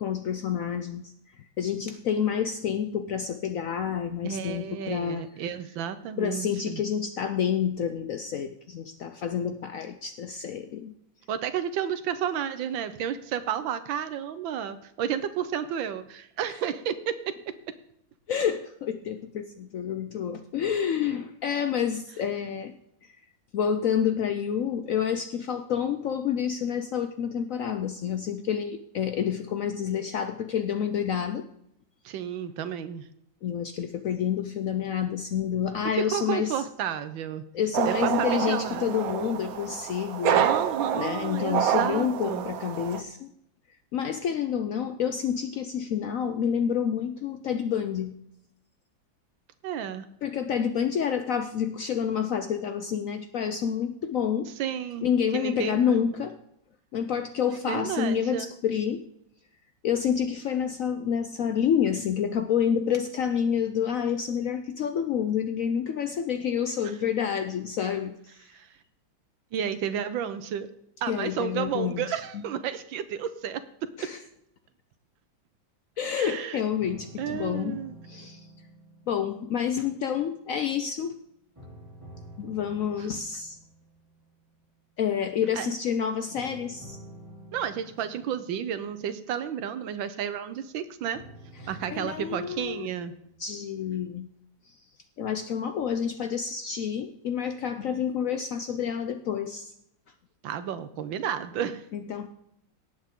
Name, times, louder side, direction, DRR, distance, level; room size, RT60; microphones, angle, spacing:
voice 1, 0.0-5.3 6.2-10.9 18.3-22.7 23.0-23.1 23.5-31.5 33.4-36.6 37.5-40.5 40.9-43.3 43.9-48.2 50.2-54.5 55.0-56.4 56.9-59.1 59.8-68.5 71.1-72.0 72.3-72.4 74.0-74.2 76.0-77.8 78.1-78.5 79.1-81.2 82.4-83.6 85.0-87.0 91.9-92.9 93.4-94.3 94.7-94.8 95.2-99.7 101.9-102.3, left 8 dB, 75° left, 8 dB, 0.7 m, -28 dB
voice 2, 4.2-6.8 11.3-17.3 32.0-33.1 36.0-37.4 37.8-38.9 40.3-42.5 49.6-50.1 54.6-55.1 55.3-56.0 57.7-58.5 68.5-68.7 69.5-70.7 71.0-74.1 76.2-76.6 77.2-77.9 85.6-85.8 87.5-91.2 91.7-93.1 100.4-101.8, right 9 dB, 80° right, 12 dB, 1.6 m, -32 dB
sound 1, 37.7-43.0, right 9 dB, 65° right, 0.9 m, -28 dB
sound 2, 76.8-81.2 81.6-84.8 86.3-90.3 91.1-93.3, right 1 dB, 15° right, 2.8 m, -49 dB
18.0 x 8.2 x 3.7 m, 0.75 s
omnidirectional pair, 2.1 m